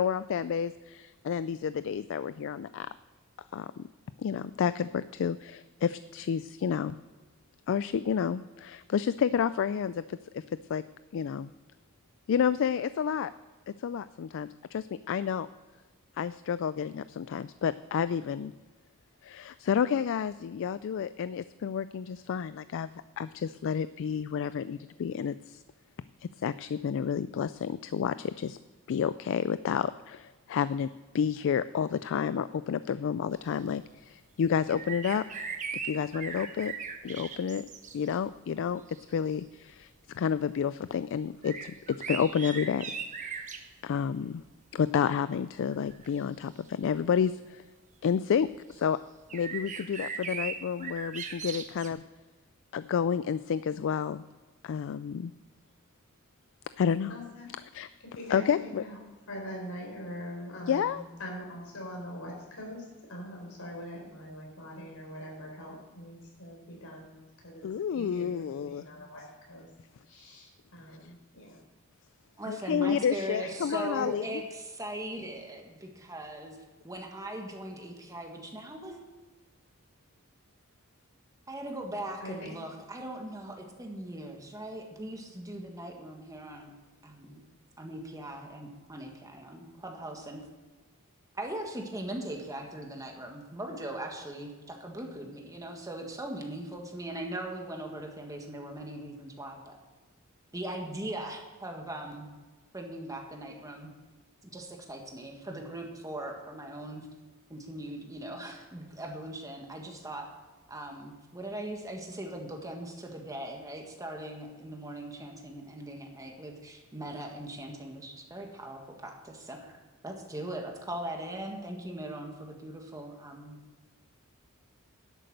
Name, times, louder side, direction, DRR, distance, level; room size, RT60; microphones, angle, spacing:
voice 1, 0.0-2.9 3.5-3.8 4.2-7.0 7.7-10.4 10.7-10.8 11.1-11.5 12.3-13.3 13.8-15.5 16.2-18.5 19.2-22.9 23.2-25.6 26.2-28.6 28.9-30.9 31.1-35.2 35.8-36.7 37.0-37.7 37.9-38.8 39.1-42.9 43.3-43.4 43.8-44.4 44.7-47.6 48.0-49.0 49.3-52.0 52.7-54.2 54.6-55.3 56.8-57.1 57.7-57.9 58.3-58.8 60.7-61.0 67.6-68.8 71.0-71.1 72.5-74.4, left 7 dB, 60° left, 15 dB, 0.3 m, -30 dB
sound 1, 34.7-38.2 38.9-39.0 41.4-43.7 45.7-46.1 46.8-46.9 48.7-48.8 49.3-51.9, right 5 dB, 35° right, 1.0 m, -39 dB
voice 2, 57.1-57.5 58.1-59.0 59.3-69.7 70.1-71.6 73.3-74.3 82.2-82.6, equal, 75° left, 0 dB, 4.1 m, -43 dB
voice 3, 72.4-76.6 76.8-79.0 81.5-86.8 87.0-87.4 87.8-90.4 91.3-99.8 100.5-102.3 102.7-103.9 104.4-107.1 107.5-110.3 110.7-119.8 120.0-123.6, right 1 dB, 15° right, 2 dB, 1.6 m, -40 dB
11.0 x 8.1 x 6.4 m, 1.3 s
head